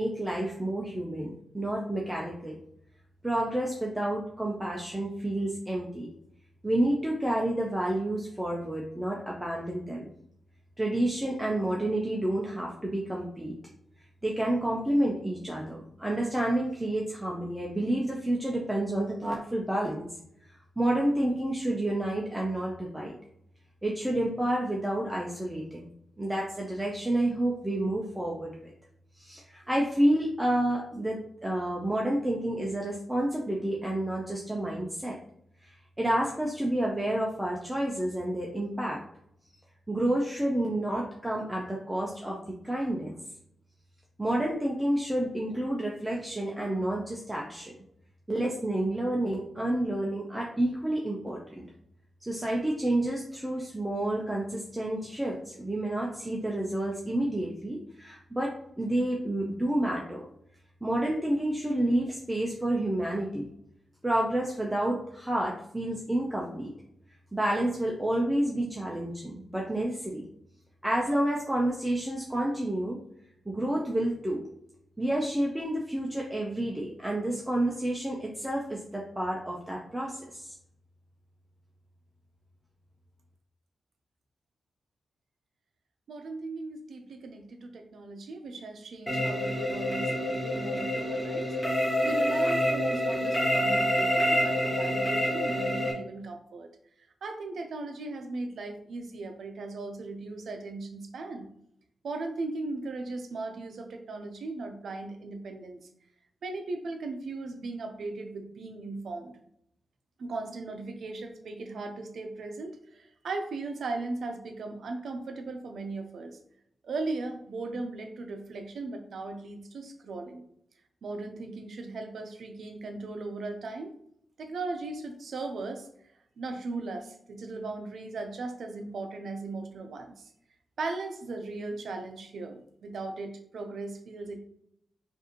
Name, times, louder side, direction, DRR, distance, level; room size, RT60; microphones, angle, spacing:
voice 1, 0.0-2.6 3.2-6.1 6.6-10.1 10.8-13.5 14.2-20.1 20.8-23.2 23.8-25.9 26.2-28.7 29.2-35.2 35.6-39.0 39.9-42.4 42.6-43.2 44.2-47.7 48.3-51.6 52.2-60.2 60.8-63.5 64.0-66.7 67.3-70.2 70.8-73.0 73.5-74.4 75.0-80.5, right 1 dB, 10° right, -2 dB, 0.5 m, -29 dB
voice 2, 86.1-96.7 97.2-101.5 102.0-105.8 106.4-109.3 110.2-116.4 116.8-120.4 121.0-123.9 124.4-125.9 126.4-130.3 130.8-134.4, right 3 dB, 80° right, 5 dB, 0.6 m, -37 dB
sound 1, 89.1-95.9, equal, 15° left, 1.0 m, -27 dB
4.7 x 2.6 x 3.0 m, 0.73 s
wide cardioid pair, 125°, 0 cm